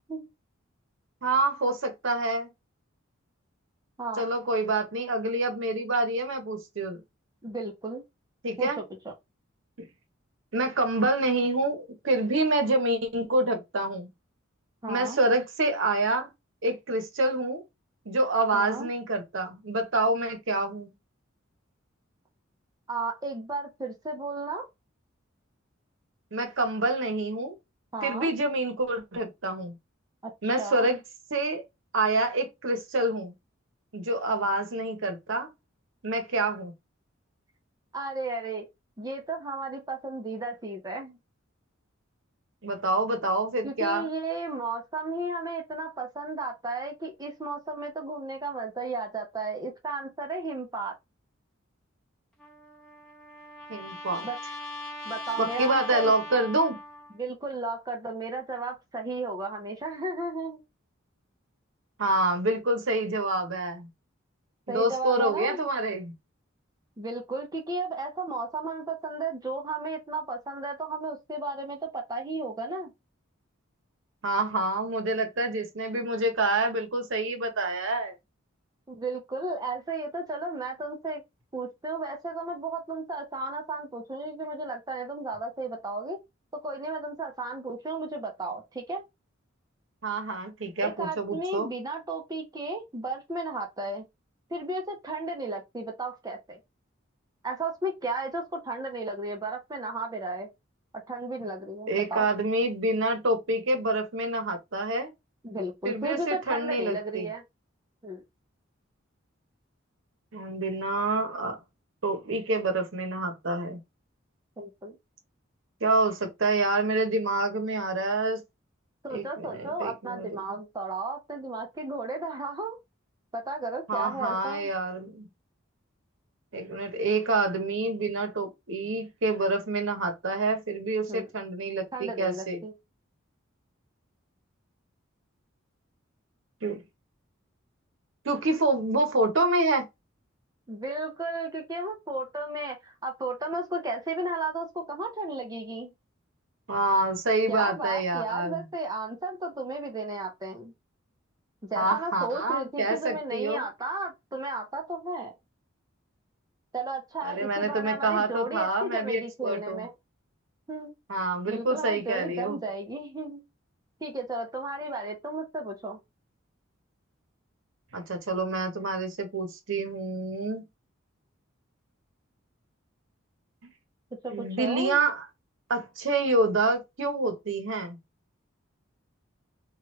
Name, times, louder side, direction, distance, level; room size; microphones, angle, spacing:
voice 1, 1.2-2.5 4.2-7.0 8.4-8.8 9.8-9.9 10.5-14.1 14.9-16.3 16.6-17.6 18.0-20.9 26.3-27.5 28.0-29.8 30.4-31.0 31.3-31.6 31.9-33.3 33.9-35.5 36.0-36.7 42.6-44.1 53.7-54.3 55.4-56.8 62.0-63.9 64.7-66.1 74.2-78.1 90.0-91.7 101.9-105.1 105.8-107.3 110.3-111.6 112.0-113.8 115.8-118.4 119.1-120.6 123.9-125.3 126.5-132.6 136.6-136.8 138.2-139.9 146.7-148.6 151.8-153.7 157.2-159.8 161.1-162.6 167.9-170.6 174.3-175.3 175.7-178.0, right 2 dB, 65° right, 0.9 m, -27 dB
voice 2, 4.0-4.3 7.4-8.0 8.6-9.1 14.8-15.2 18.5-18.9 22.9-24.7 27.9-28.3 30.2-30.9 37.9-38.7 39.0-41.2 43.6-50.9 54.2-54.4 55.0-56.1 57.1-60.6 64.7-65.6 67.0-72.9 78.9-81.2 81.5-86.2 86.5-89.0 90.8-94.0 94.5-96.6 97.4-100.5 101.1-102.3 105.4-107.4 108.0-108.2 114.6-115.0 119.0-122.8 123.3-124.7 131.1-131.3 131.9-132.7 140.7-145.9 147.5-150.7 151.7-155.3 156.7-159.9 160.7-160.9 161.5-163.4 164.0-166.0 174.2-175.0, right 2 dB, 20° right, 0.6 m, -34 dB
Trumpet, 52.4-57.2, left 2 dB, 5° left, 0.9 m, -40 dB
3.0 x 2.3 x 3.1 m
head